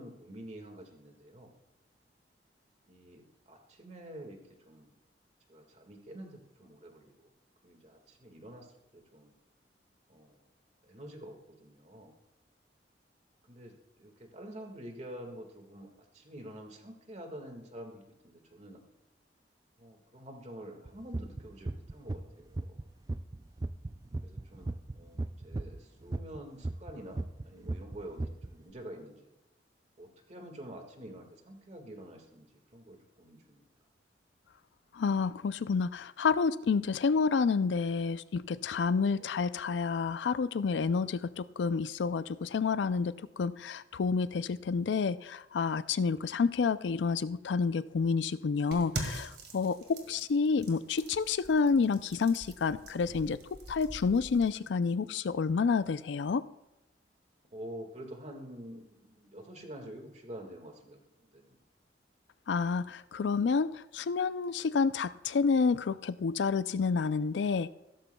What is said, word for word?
고민이 한 가지 있는데요. 이 아침에 이렇게 좀 제가 잠이 깨는데도 좀 오래 걸리고 그리고 이제 아침에 일어났을 때 좀 어 에너지가 없거든요. 근데 이렇게 다른 사람들 얘기하는 거 들어보면 아침에 일어나면 상쾌하다는 사람들도 있던데 저는 어 그런 감정을 한 번도 느껴보지 못한 것 같아요. 그래서 좀 어 제 수면 습관이나 아니면 뭐 이런 거에 어디 좀 문제가 있는지 어떻게 하면 좀 아침에 일어날 때 상쾌하게 일어날 수 있는지 그런 걸 좀 고민 중입니다. 아 그러시구나. 하루 인제 생활하는데 이렇게 잠을 잘 자야 하루 종일 에너지가 쪼끔 있어 가지고 생활하는 데 쪼끔 도움이 되실 텐데 아 아침에 이렇게 상쾌하게 일어나지 못하는 게 고민이시군요. 어 혹시 뭐 취침 시간이랑 기상 시간 그래서 인제 토탈 주무시는 시간이 혹시 얼마나 되세요? 어 그래도 한 여섯 시간에서 일곱 시간 되는 것 같습니다. 네네. 아 그러면 수면 시간 자체는 그렇게 모자르지는 않은데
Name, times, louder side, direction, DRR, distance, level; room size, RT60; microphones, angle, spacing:
voice 1, 0.0-1.5 2.9-4.9 5.5-7.3 7.6-9.3 10.1-10.4 10.8-12.2 13.5-15.9 16.1-18.8 19.8-22.8 24.2-29.3 30.0-33.6 39.1-39.4 46.1-46.4 50.0-50.2 57.5-61.0 61.3-61.6, right 1 dB, 40° right, 4 dB, 1.7 m, -48 dB
sound 1, 20.9-22.8 23.1-26.9 27.2-28.5, right 2 dB, 20° right, 0.3 m, -35 dB
voice 2, 35.0-43.1 43.4-53.4 53.7-56.4 62.5-67.7, left 5 dB, 85° left, 15 dB, 0.4 m, -29 dB
sound 2, 48.7-54.5, right 2 dB, 65° right, 1.9 m, -43 dB
15.5 x 13.0 x 2.3 m, 0.93 s
head